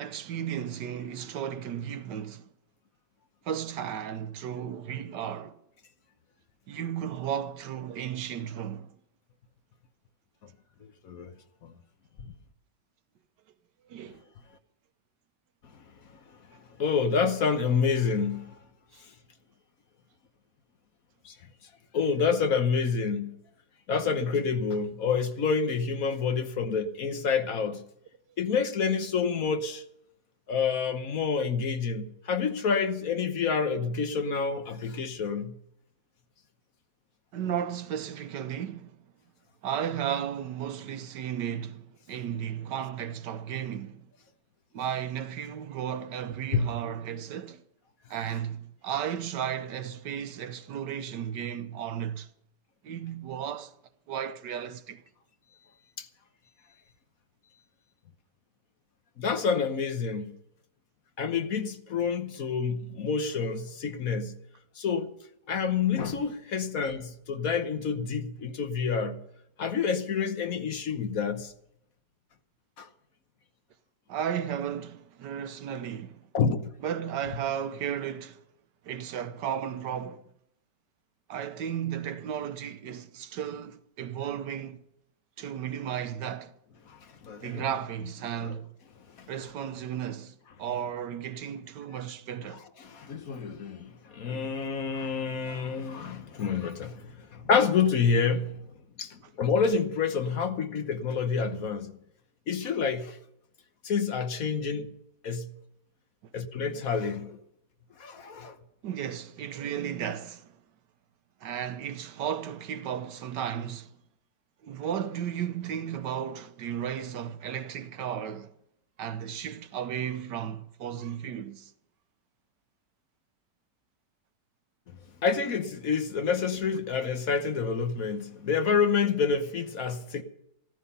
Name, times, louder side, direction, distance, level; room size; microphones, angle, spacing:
voice 1, 0.0-2.5 3.4-5.6 6.7-9.0 13.8-14.2 18.9-19.0 37.3-39.0 39.6-44.0 44.7-47.6 48.1-52.3 52.8-53.7 54.1-55.0 74.1-76.3 76.8-78.4 78.8-80.2 81.3-84.8 85.4-86.5 87.4-88.8 89.3-92.6 108.8-110.6 111.4-113.9 114.6-118.5 119.0-121.7, right 9 dB, 80° right, 1.5 m, -34 dB
voice 2, 10.8-11.3 11.6-11.7 12.2-12.3 16.5-18.6 19.0-19.1 21.2-21.4 21.9-23.3 23.9-27.8 28.4-29.8 30.5-35.6 46.5-46.7 56.0-56.1 59.2-60.4 61.2-64.3 64.8-65.1 65.5-69.2 69.6-71.5 72.8-72.9 76.3-76.6 86.9-87.7 88.4-88.5 89.2-89.3 92.8-98.6 99.0-101.9 102.5-103.2 103.8-104.9 105.2-105.5 106.3-107.4 108.0-108.6 125.2-130.2, left 5 dB, 55° left, 1.3 m, -28 dB
14.0 x 13.5 x 5.6 m
omnidirectional pair, 1.9 m